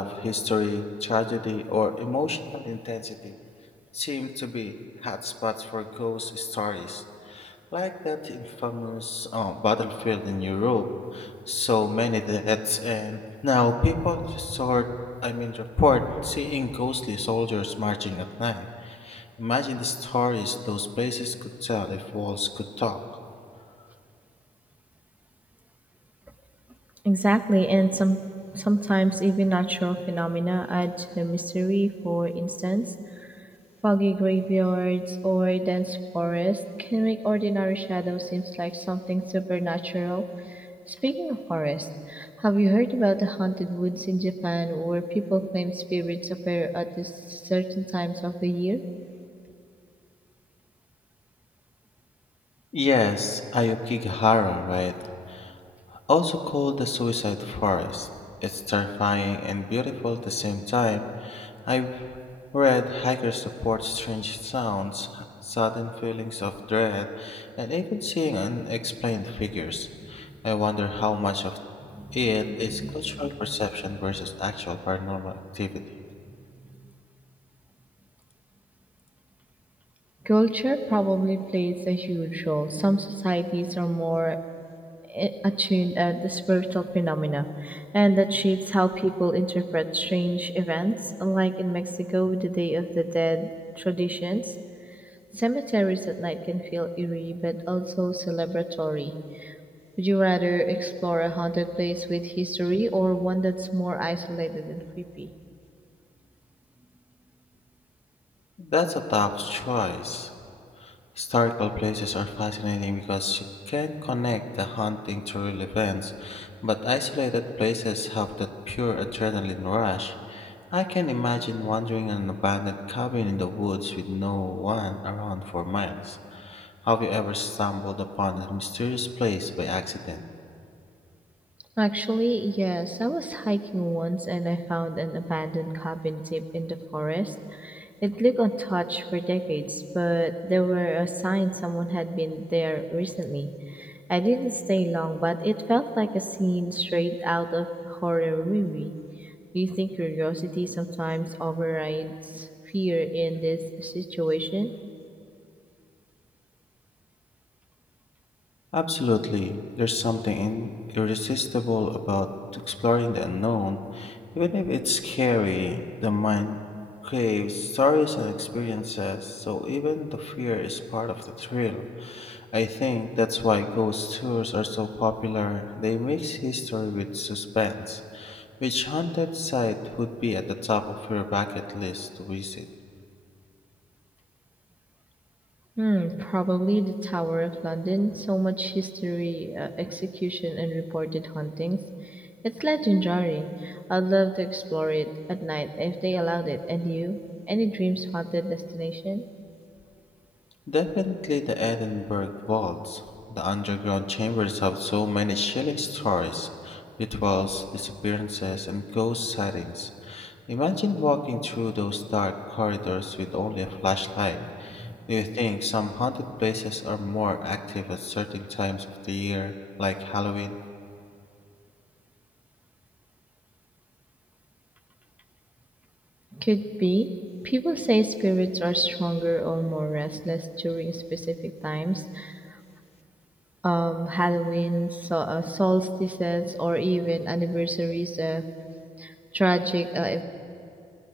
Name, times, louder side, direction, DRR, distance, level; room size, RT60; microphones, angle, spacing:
voice 1, 0.0-3.4 3.9-10.9 11.1-14.9 15.2-23.0 52.7-54.9 55.3-55.6 55.9-58.1 58.4-62.1 62.5-71.6 72.1-75.7 108.6-110.3 110.8-130.2 158.7-162.3 162.5-166.6 167.0-182.6 200.7-203.0 203.3-206.8 207.1-219.5 219.8-220.6, left 4 dB, 45° left, 7 dB, 1.3 m, -27 dB
voice 2, 27.0-28.2 28.5-33.3 33.8-48.8 72.0-72.2 72.7-72.9 73.2-73.3 76.6-76.8 80.2-84.4 85.1-93.5 93.8-94.6 94.9-95.0 95.3-99.6 100.0-105.3 131.8-148.9 149.2-152.5 152.7-154.7 185.8-191.8 192.0-197.2 197.5-199.2 214.8-215.0 226.3-227.1 227.4-232.4 233.6-238.4 239.0-240.2, right 1 dB, 10° right, 8 dB, 1.1 m, -26 dB
26.0 x 17.0 x 6.2 m, 2.6 s
cardioid pair, 75°, 15 cm